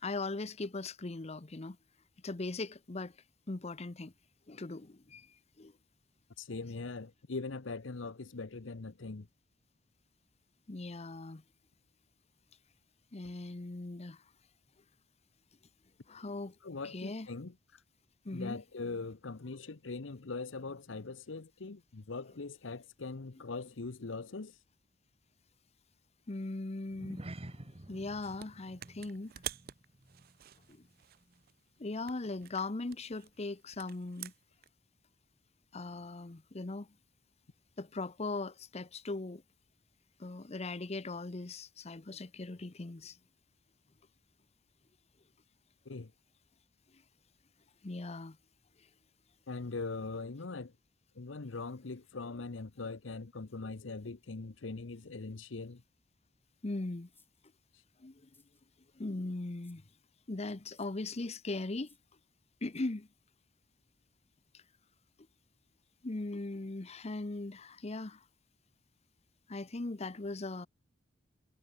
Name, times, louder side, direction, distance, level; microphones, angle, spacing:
voice 1, 0.0-1.8 2.2-3.2 3.5-4.1 4.5-5.7 10.7-11.4 13.1-14.2 16.1-16.6 16.8-17.3 18.2-18.6 26.3-27.2 27.5-29.3 30.7-30.8 31.8-34.3 35.7-36.9 37.8-39.4 40.2-43.2 46.9-47.0 47.8-48.4 48.8-48.9 56.6-57.1 58.0-58.3 58.9-59.9 60.3-61.9 62.6-63.1 64.5-64.6 66.0-68.2 69.5-70.7, left 2 dB, 35° left, 0.8 m, -39 dB
voice 2, 6.4-9.3 16.6-17.5 18.3-24.5 45.9-46.1 49.5-50.7 51.1-55.8, left 3 dB, 90° left, 0.9 m, -41 dB
sound 1, 26.9-31.5 31.8-32.1 32.5-32.6, right 1 dB, 30° right, 1.4 m, -50 dB
sound 2, 28.2-28.5 28.8-31.6 32.0-34.7, right 12 dB, 50° right, 0.4 m, -47 dB
sound 3, 57.1-57.5 58.2-58.9 59.6-59.9 60.6-61.0 61.8-62.2 62.7-62.8, left 4 dB, 10° left, 5.8 m, -68 dB
head